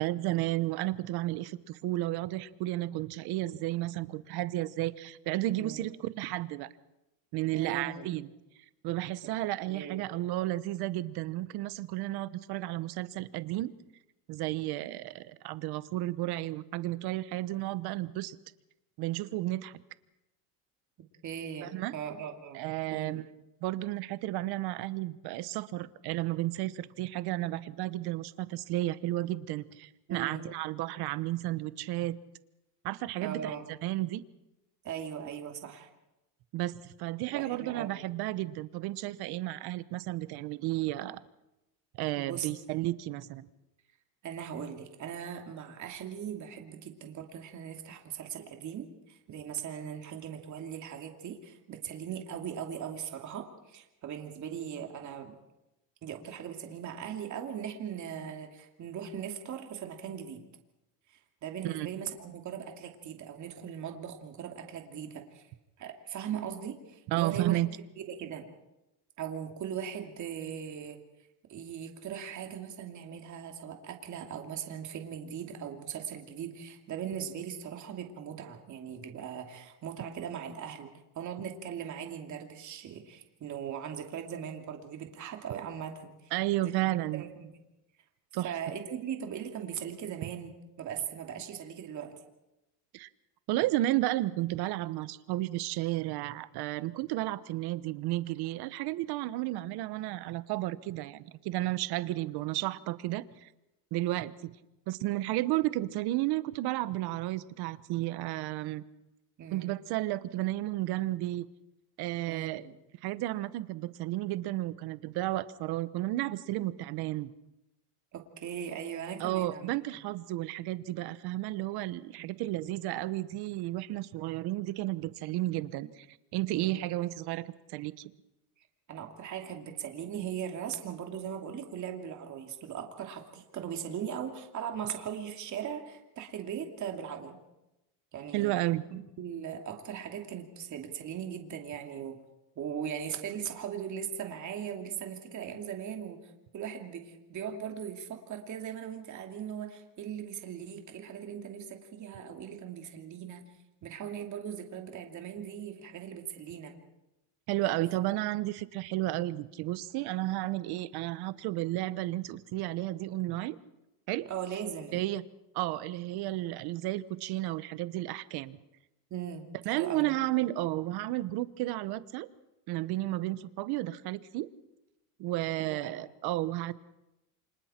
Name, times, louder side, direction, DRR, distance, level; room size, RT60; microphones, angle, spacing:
voice 1, 0.0-6.7 7.3-8.3 8.8-13.7 14.3-18.4 19.0-19.8 21.6-21.9 22.5-23.2 23.6-32.2 32.8-34.2 36.5-41.2 42.0-43.5 61.6-61.9 67.1-67.7 86.3-87.2 88.3-88.5 92.9-93.1 93.5-103.5 103.9-104.5 104.9-108.8 109.5-111.5 112.0-112.7 113.0-117.3 119.2-126.1 126.3-128.1 138.3-138.8 157.5-163.6 164.1-164.3 164.9-165.2 165.5-168.6 169.6-172.3 172.7-174.5 175.2-176.7, right 16 dB, 55° right, 15 dB, 1.1 m, -32 dB
voice 2, 7.5-8.1 9.6-10.0 15.6-15.7 21.2-22.6 22.9-23.2 30.1-30.4 33.2-33.7 34.8-35.9 37.3-38.0 42.2-42.5 44.2-55.4 56.0-60.4 61.1-65.4 65.8-67.6 68.1-68.5 69.2-71.0 71.5-86.3 86.6-86.7 87.1-87.5 88.4-92.1 109.4-109.7 112.3-112.8 118.1-120.0 122.2-122.4 126.5-126.8 128.9-137.4 138.1-138.5 138.9-142.2 142.6-146.2 146.5-153.4 153.8-156.8 164.3-165.0 169.1-170.1 175.6-176.0, right 8 dB, 40° right, 3 dB, 2.8 m, -39 dB
29.5 x 25.5 x 4.5 m, 0.94 s
cardioid pair, 135°, 46 cm